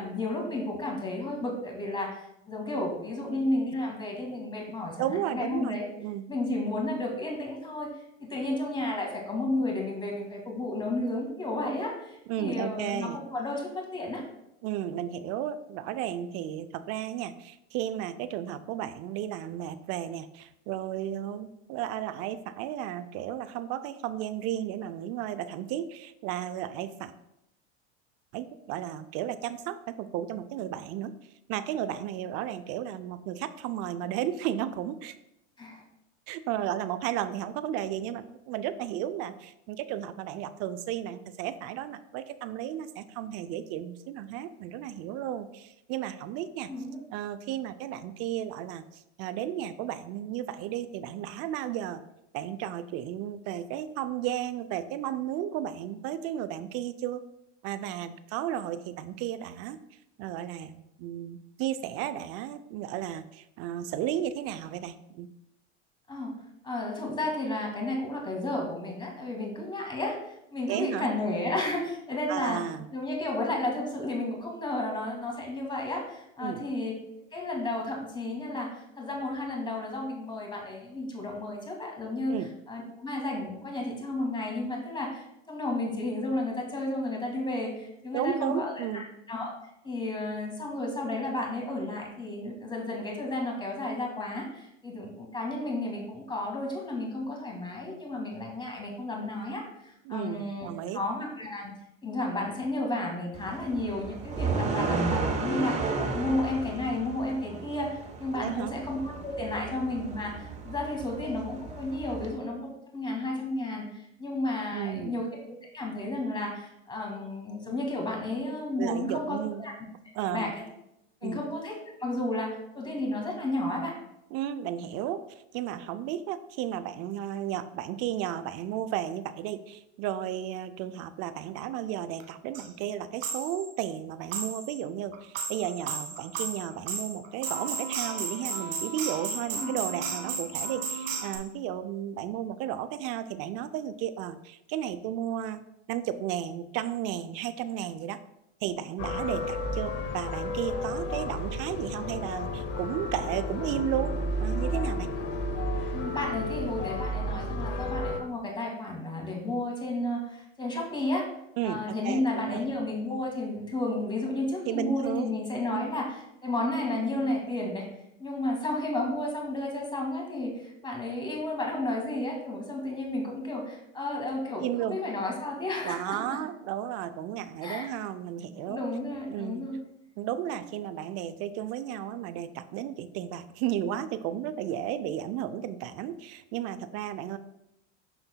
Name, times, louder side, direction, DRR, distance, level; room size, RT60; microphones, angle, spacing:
voice 1, 0.0-5.9 6.3-14.2 35.6-35.8 46.6-47.0 66.1-66.3 66.6-72.6 72.9-76.9 77.3-82.3 82.7-89.5 89.8-101.7 102.0-112.7 112.9-115.3 115.7-119.7 120.2-120.5 121.2-123.9 139.5-139.7 149.3-149.4 155.9-161.3 161.6-167.9 168.2-176.4 177.6-177.9 178.5-179.8 180.5-180.6, left 2 dB, 15° left, 0 dB, 1.8 m, -32 dB
voice 2, 4.6-6.2 12.3-13.2 14.6-27.1 28.3-31.1 31.5-35.2 36.3-46.7 47.1-52.0 52.3-57.2 57.6-59.8 60.2-65.3 70.7-71.1 72.3-72.9 76.4-76.6 82.3-82.5 88.1-89.0 100.1-101.0 108.3-108.8 114.7-115.2 118.8-119.6 120.1-120.5 121.2-121.4 124.3-125.2 125.5-145.6 145.9-148.2 148.6-155.1 161.6-162.6 164.7-165.3 165.7-165.9 174.6-175.0 175.8-178.8 179.3-179.6 180.2-187.4, right 11 dB, 45° right, 12 dB, 0.4 m, -34 dB
E-type Jaguar car engine rev-twice mono, 103.3-112.3, right 3 dB, 20° right, 0.8 m, -33 dB
sound 1, 132.2-132.3 132.5-132.7 133.2-133.7 134.3-134.8 135.1-141.4, right 5 dB, 85° right, 1.2 m, -33 dB
sound 2, 149.0-158.2, left 1 dB, 30° left, 0.7 m, -32 dB
11.5 x 3.9 x 2.2 m, 0.82 s
supercardioid pair, 115°, 36 cm